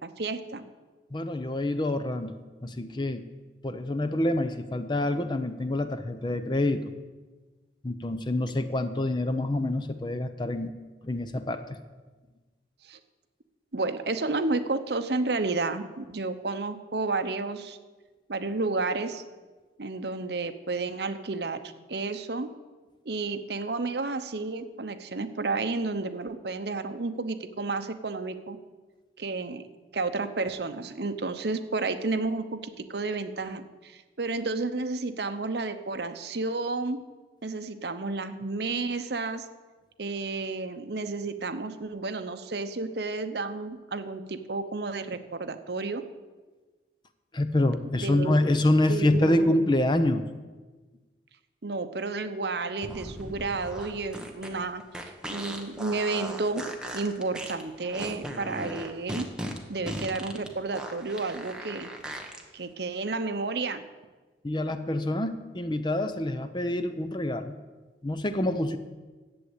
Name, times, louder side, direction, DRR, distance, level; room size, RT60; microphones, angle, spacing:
voice 1, 0.0-0.6 12.8-13.0 13.7-17.8 18.3-19.2 19.8-21.6 21.9-22.5 23.0-28.6 29.2-29.6 29.9-37.0 37.4-39.5 40.0-46.0 47.9-48.5 48.9-49.6 51.6-54.8 55.3-56.6 56.9-59.3 59.7-61.9 62.5-63.8, right 3 dB, 65° right, 9 dB, 0.8 m, -31 dB
voice 2, 1.1-2.3 2.6-3.3 3.6-6.9 7.8-10.7 11.0-11.8 47.3-50.2 64.4-67.6 68.0-68.8, left 1 dB, 25° left, 10 dB, 0.6 m, -26 dB
sound 1, 52.8-62.4, right 1 dB, 5° right, 1.1 m, -38 dB
11.0 x 7.9 x 8.1 m, 1.3 s
head